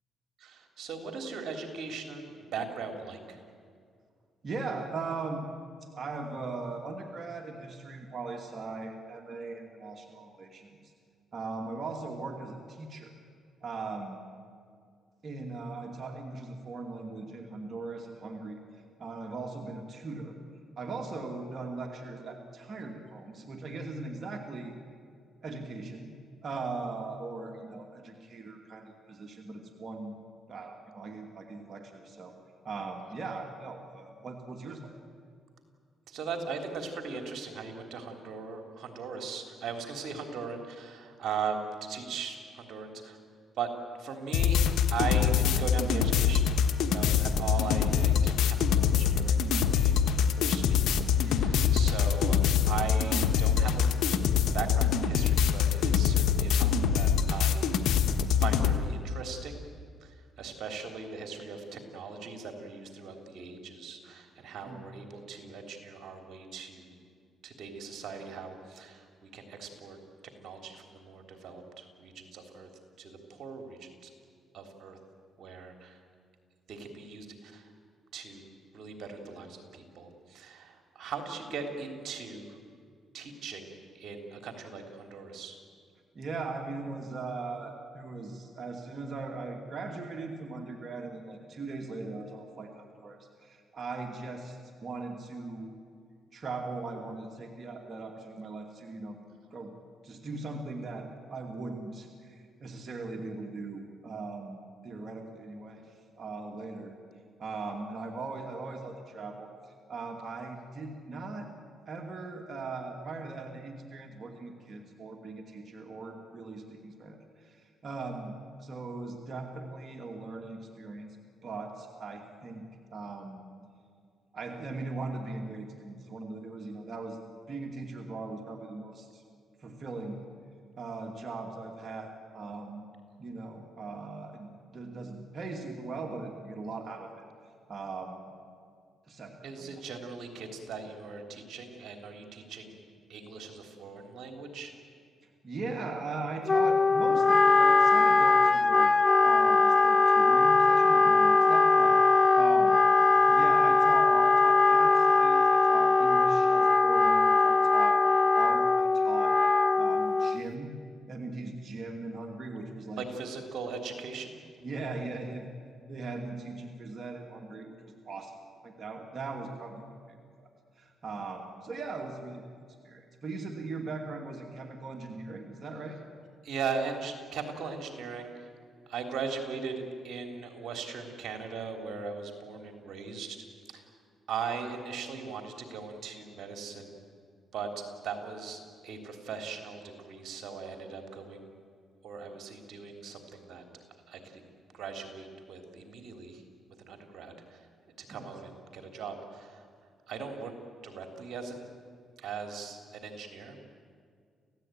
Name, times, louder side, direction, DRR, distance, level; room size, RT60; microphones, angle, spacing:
voice 1, 0.4-3.4 36.1-43.2 43.6-43.7 44.0-44.6 44.9-46.6 46.9-49.4 49.8-50.9 51.2-52.4 52.7-54.2 54.5-57.7 58.3-59.6 60.0-67.1 67.4-70.0 70.4-72.7 73.0-74.1 74.5-75.0 75.4-76.0 76.7-77.7 78.1-82.6 83.1-85.6 139.4-142.8 143.1-144.7 163.0-164.3 176.4-178.5 178.9-183.8 184.3-187.0 187.5-187.7 188.0-191.6 192.0-193.6 194.1-196.4 196.8-197.7 198.0-199.6 200.1-200.5 200.8-201.8 202.2-203.6, right 5 dB, 70° right, 4 dB, 3.3 m, -39 dB
voice 2, 4.4-5.5 5.9-10.9 11.3-13.1 13.6-14.2 15.2-18.6 19.0-20.4 20.8-24.7 25.4-26.1 26.4-30.2 30.5-32.3 32.6-34.9 64.6-64.8 86.1-95.7 96.3-99.2 99.5-99.7 100.0-106.9 107.4-109.5 109.9-111.5 111.9-121.2 121.4-123.4 124.3-127.2 127.5-129.2 129.6-130.2 130.8-132.9 133.2-137.2 137.7-138.3 139.1-139.8 145.4-148.9 149.2-152.8 153.3-158.0 158.3-159.4 159.8-160.8 161.1-163.0 164.6-165.5 165.9-168.4 168.6-170.5 170.8-172.4 172.8-176.0 198.1-198.3, right 3 dB, 45° right, 2 dB, 2.6 m, -39 dB
sound 1, 44.3-58.8, left 7 dB, 80° left, 1.4 m, -25 dB
Wind instrument woodwind instrument, 146.5-160.5, left 3 dB, 25° left, 0.6 m, -21 dB
28.5 x 16.0 x 9.1 m, 2.2 s
cardioid pair, 90°, 0 cm